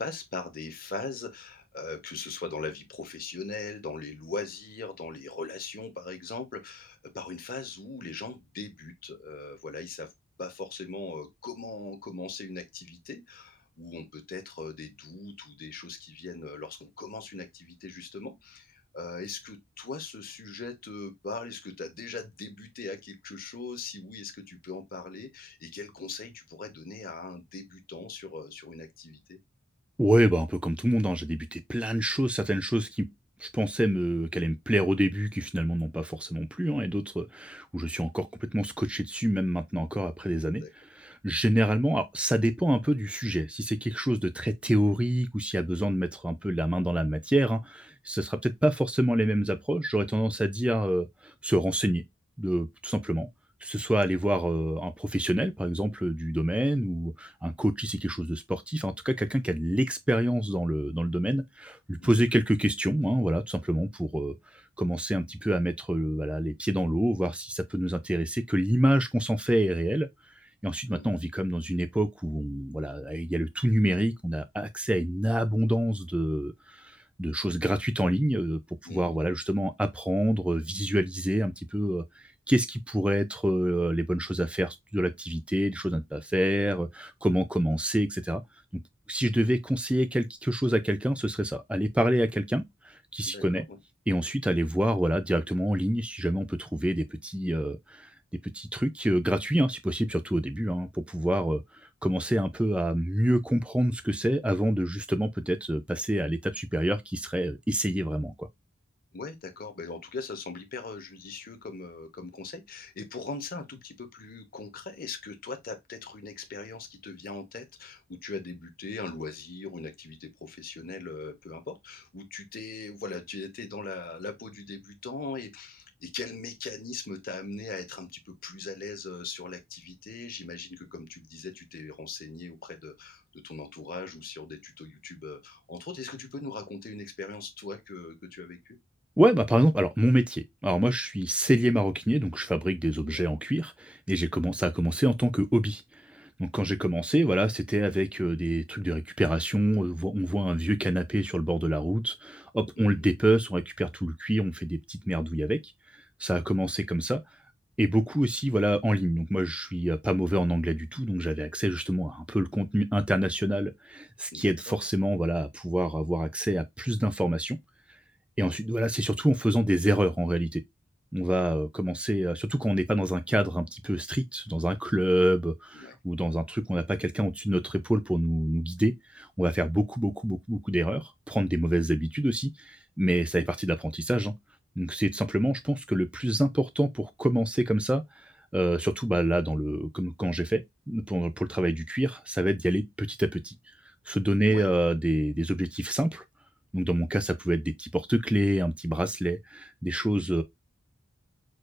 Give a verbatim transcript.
passe par des phases, heu, que ce soit dans la vie professionnelle, dans les loisirs, dans les relations par exemple, heu, par une phase où les gens débutent. Heu, voilà, ils savent pas forcément, heu, comment commencer une activité, ou ont peut-être, heu, des doutes ou des choses qui viennent, heu, lorsqu'on commence une activité justement. Heu, est-ce que toi ce sujet te parle? Est-ce que tu as déjà débuté à quelque chose? Si oui, est-ce que tu peux en parler? Et quels conseils tu pourrais donner à un débutant sur, heu, sur une activité? Ouais, bah, un peu comme tout le monde, hein, j'ai débuté plein de choses, certaines choses qui je pensais me qu'elles allaient me plaire au début, qui finalement n'ont pas forcément plu, hein, et d'autres, heu, où je suis encore complètement scotché dessus, même maintenant encore après des années. D'ac Généralement, alors ça dépend un peu du sujet. Si c'est quelque chose de très théorique ou s'il y a besoin de mettre un peu la main dans la matière, hein, ce sera peut-être pas forcément les mêmes approches. J'aurais tendance à dire, heu, se renseigner, de tout simplement. Que ce soit aller voir, heu, un professionnel, par exemple, du domaine ou un coach si c'est quelque chose de sportif. En tout cas, quelqu'un qui a de l'expérience dans le dans le domaine. Lui poser quelques questions, hein, voilà, tout simplement pour, heu, commencer un petit peu à mettre, heu, voilà, les pieds dans l'eau, voir si ça peut nous intéresser, que l'image qu'on s'en fait est réelle. Et ensuite, maintenant, on vit quand même dans une époque où on voilà, il y a le tout numérique, on a accès à une abondance de de choses gratuites en ligne, heu, pour pouvoir, Mmh. voilà, justement apprendre, heu, visualiser un petit peu, heu, qu'est-ce qui pourrait être, heu, les bonnes choses à faire de l'activité, les choses à ne pas faire, heu, comment commencer et cetera. Donc si je devais conseiller quelque chose à quelqu'un, ce serait ça. Aller parler à quelqu'un qui s'y D'accord, connaît ouais. et ensuite aller voir, voilà, directement en ligne si jamais on peut trouver des petits, heu, des petits trucs, heu, gratuits, hein, si possible, surtout au début, hein, pour pouvoir, heu, commencer un peu à mieux comprendre ce que c'est avant de justement peut-être, heu, passer à l'étape supérieure qui serait, heu, essayer vraiment, quoi. Ouais, d'accord, beh, en tout cas, ça semble hyper, heu, judicieux comme, heu, comme conseil, et pour rendre ça un tout petit peu plus concret, est-ce que toi, tu as peut-être une expérience qui te vient en tête, où tu as débuté un loisir ou une activité professionnelle, heu, peu importe, où tu t'es voilà, tu étais dans la la peau du débutant, et et quel mécanisme t'a amené à être un petit peu plus à l'aise, heu, sur l'activité? J'imagine que comme tu le disais, tu t'es renseigné auprès de de ton entourage ou sur des tutos YouTube, heu, entre autres. Est-ce que tu peux nous raconter une expérience, toi, que que tu as vécue? Ouais, bah, par exemple, alors mon métier. Alors moi, je suis sellier maroquinier, donc je fabrique des objets en cuir et j'ai commencé ça a commencé en tant que hobby. Donc quand j'ai commencé, voilà, c'était avec, heu, des trucs de récupération, heu, voi on voit un vieux canapé sur le bord de la route, hop, on le dépece, on récupère tout le cuir, on fait des petites merdouilles avec. Ça a commencé comme ça et beaucoup aussi, voilà, en ligne. Donc moi, je suis, heu, pas mauvais en anglais du tout, donc j'avais accès justement à un peu le contenu international, ce qui aide D'accord. forcément, voilà, à pouvoir avoir accès à plus d'informations. Et ensuite, voilà, c'est surtout en faisant des erreurs en réalité. On va, heu, commencer, heu surtout quand on n'est pas dans un cadre un petit peu strict, dans un club Ouais. ou dans un truc où on n'a pas quelqu'un au-dessus de notre épaule pour nous nous guider. On va faire beaucoup, beaucoup, beaucoup, beaucoup d'erreurs, prendre des mauvaises habitudes aussi, mais ça fait partie de l'apprentissage, hein. Donc c'est tout simplement, je pense que le plus important pour commencer comme ça, heu, surtout, bah, là dans le comme quand j'ai fait, pour pour le travail du cuir, ça va être d'y aller petit à petit. Se donner, Ouais. heu, des des objectifs simples. Donc dans mon cas, ça pouvait être des petits porte-clés, un petit bracelet, des choses, heu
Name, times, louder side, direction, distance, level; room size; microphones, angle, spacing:
voice 1, 0.0-10.1 10.4-29.4 40.6-40.7 54.0-54.1 62.0-62.2 70.9-71.1 78.8-79.2 93.2-93.8 109.1-138.8 143.0-143.3 152.8-153.1 164.3-164.8 175.7-175.9 194.5-194.7 200.1-200.2, left 4 dB, 45° left, 0.8 m, -40 dB
voice 2, 30.0-33.1 33.4-40.6 41.0-51.1 51.4-52.0 52.4-53.3 53.6-64.4 64.8-70.1 70.6-76.5 77.2-78.6 78.9-82.0 82.5-88.4 88.7-88.8 89.1-92.7 93.1-93.7 94.1-98.1 98.5-101.6 102.0-108.5 139.2-145.8 146.1-155.7 156.2-157.2 157.8-167.6 168.4-170.6 171.1-184.3 184.8-188.0 188.5-193.6 194.1-196.2 196.7-200.4, right 1 dB, 5° right, 0.4 m, -27 dB
6.4 x 2.3 x 2.5 m
head